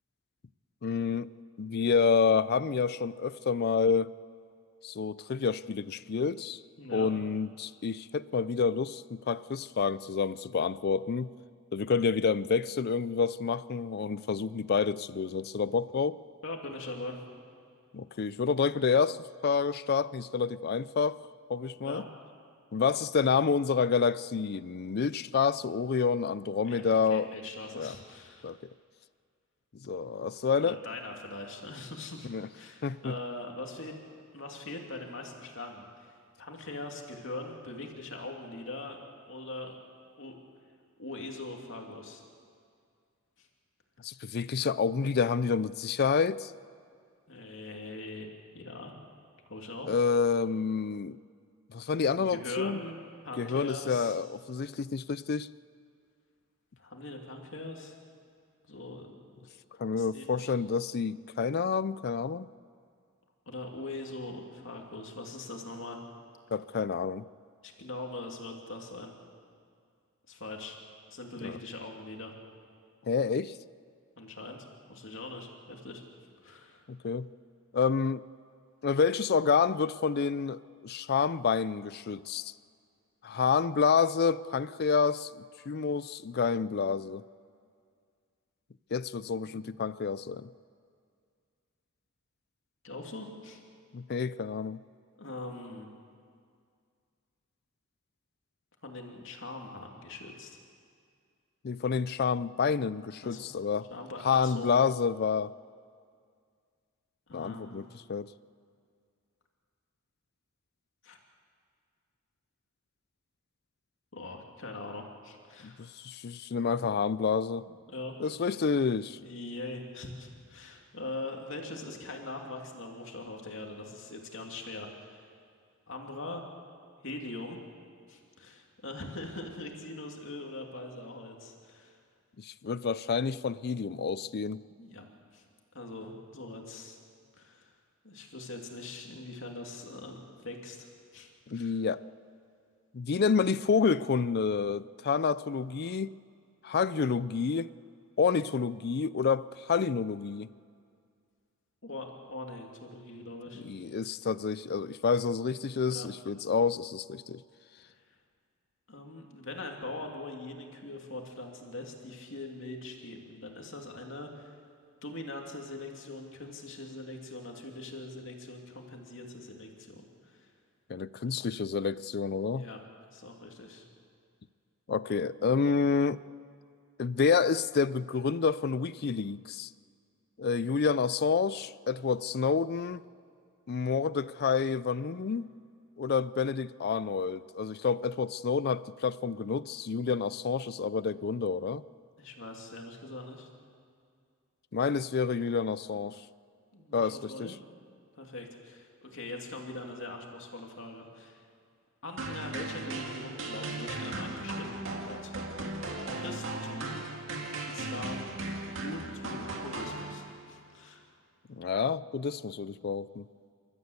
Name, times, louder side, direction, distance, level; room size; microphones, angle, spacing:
voice 1, 0.8-1.3 1.6-4.1 4.8-6.6 6.9-11.3 11.7-16.2 17.9-21.2 21.5-22.0 22.7-27.3 27.7-27.9 28.4-28.6 29.8-30.8 32.3-32.5 32.8-33.1 44.0-46.5 49.9-51.2 51.7-52.8 53.4-55.5 59.8-62.5 66.5-67.2 71.4-71.6 73.1-73.6 76.9-77.3 77.7-78.2 78.8-82.5 83.2-87.2 88.9-90.5 93.9-94.8 101.6-103.9 104.2-105.5 107.3-108.3 115.6-117.6 118.2-119.2 132.4-134.6 141.5-142.0 142.9-146.1 146.6-147.7 148.2-150.5 153.6-157.4 170.9-172.7 174.9-176.2 177.0-179.7 180.4-183.0 183.7-185.5 186.0-191.8 194.7-196.2 196.9-197.5 211.6-213.3, left 5 dB, 50° left, 0.4 m, -28 dB
voice 2, 6.8-7.1 16.4-17.2 21.8-22.1 26.6-28.5 30.6-34.0 34.3-39.0 39.2-39.8 40.2-40.4 41.0-42.2 43.4-43.5 47.3-48.9 49.5-50.0 52.1-53.0 53.2-54.2 56.8-58.0 58.7-59.5 59.9-60.5 63.5-66.0 67.6-69.1 70.3-70.8 71.1-72.3 74.2-76.0 76.4-76.9 89.4-89.6 92.8-93.6 95.2-95.9 98.8-100.6 103.2-103.5 103.9-104.8 107.3-107.9 111.0-111.2 114.1-115.9 117.7-118.2 119.2-125.3 125.9-126.5 127.0-127.6 128.1-132.0 134.8-135.1 135.3-135.4 135.7-137.0 137.3-137.8 138.0-141.8 151.8-153.7 155.9-156.1 157.9-158.2 158.9-164.6 165.0-170.5 172.5-172.8 173.1-173.9 192.2-193.5 196.7-197.6 198.1-201.5 202.0-205.8 206.1-207.0 207.7-208.4 208.8-211.1 212.2-212.3, left 2 dB, 65° left, 2.8 m, -42 dB
sound 1, 202.2-210.5, right 2 dB, 65° right, 2.3 m, -37 dB
28.0 x 14.0 x 8.1 m
head